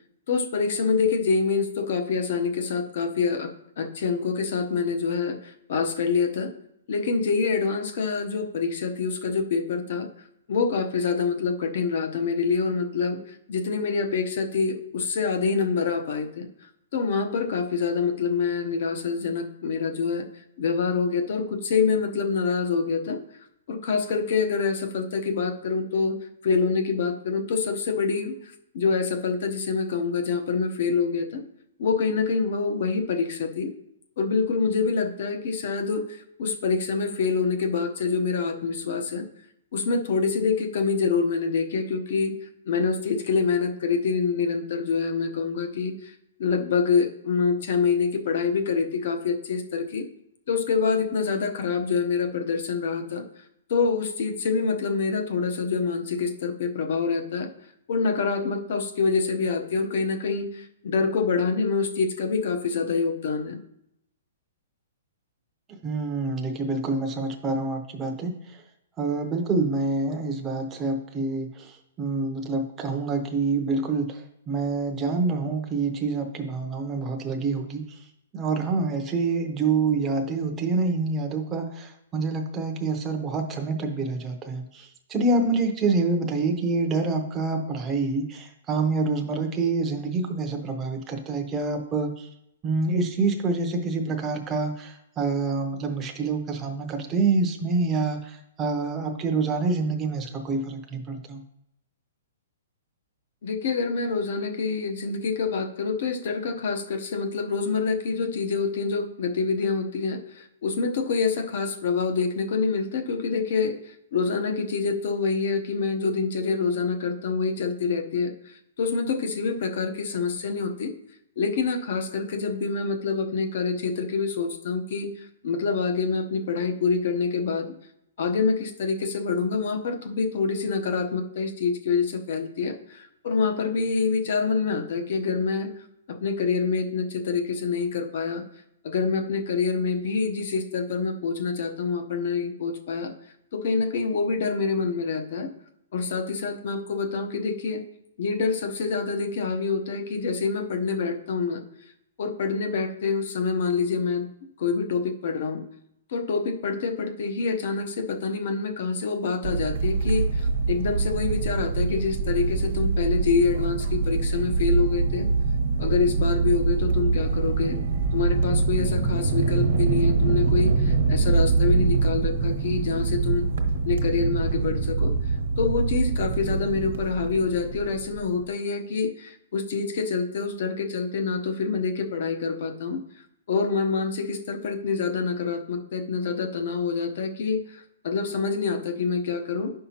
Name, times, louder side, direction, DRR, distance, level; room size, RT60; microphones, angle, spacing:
voice 1, 0.3-6.5 6.9-10.1 10.5-13.2 13.5-16.5 16.9-20.2 20.6-23.2 23.7-26.2 26.4-31.4 31.8-33.7 34.2-39.2 39.7-42.4 42.7-46.1 46.4-50.0 50.5-53.2 53.7-57.5 57.9-63.6 103.4-118.3 118.8-120.9 121.4-127.7 128.2-135.7 136.1-138.4 138.8-143.1 143.5-145.5 145.9-147.8 148.2-151.6 152.2-154.3 154.6-155.6 156.1-165.3 165.8-167.8 168.1-173.5 173.8-175.1 175.6-183.0 183.5-189.7, left 5 dB, 50° left, 6 dB, 0.9 m, -26 dB
voice 2, 65.8-68.6 69.0-77.9 78.3-92.3 92.6-101.4, right 3 dB, 15° right, 4 dB, 0.7 m, -27 dB
sound 1, 159.4-178.4, right 4 dB, 65° right, 1.2 m, -24 dB
10.5 x 5.7 x 2.9 m, 0.80 s
hypercardioid pair, 175°, 0 cm